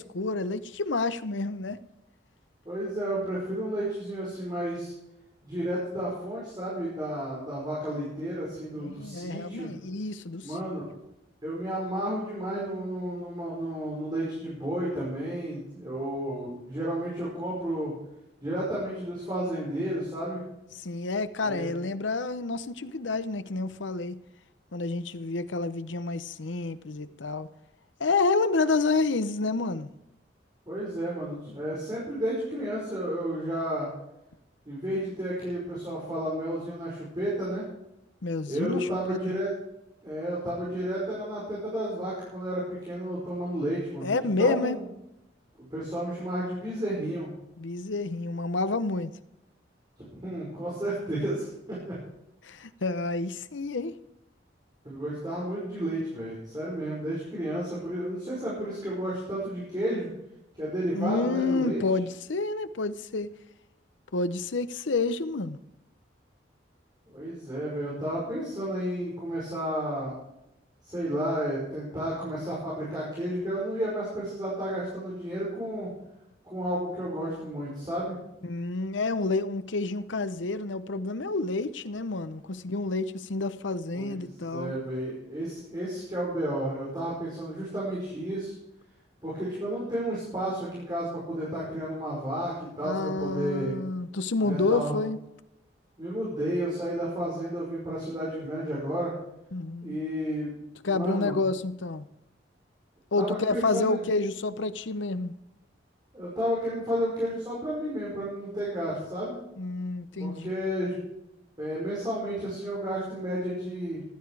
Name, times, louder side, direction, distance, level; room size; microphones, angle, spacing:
voice 1, 0.0-1.8 8.8-10.6 20.8-24.2 24.7-27.5 28.0-29.9 38.2-39.4 44.0-44.8 47.6-49.1 52.4-53.9 60.9-63.3 64.1-65.6 78.4-84.7 92.8-95.2 99.5-100.0 100.8-102.1 103.1-105.3 109.6-110.5, left 3 dB, 85° left, 0.8 m, -29 dB
voice 2, 2.6-4.9 5.4-9.7 10.4-10.9 11.4-17.9 18.4-20.4 21.4-21.7 30.7-33.9 34.6-37.6 38.5-39.5 40.0-44.8 45.6-47.3 50.1-51.5 51.9-52.0 54.8-60.1 60.6-61.8 67.1-70.1 70.8-75.9 76.5-78.1 83.9-84.2 84.5-88.5 89.2-93.7 94.4-94.9 96.0-99.1 99.8-100.6 100.9-101.4 103.1-104.0 106.1-109.4 110.2-111.0 111.6-114.0, right 1 dB, 20° right, 5.2 m, -32 dB
15.0 x 11.5 x 4.8 m
head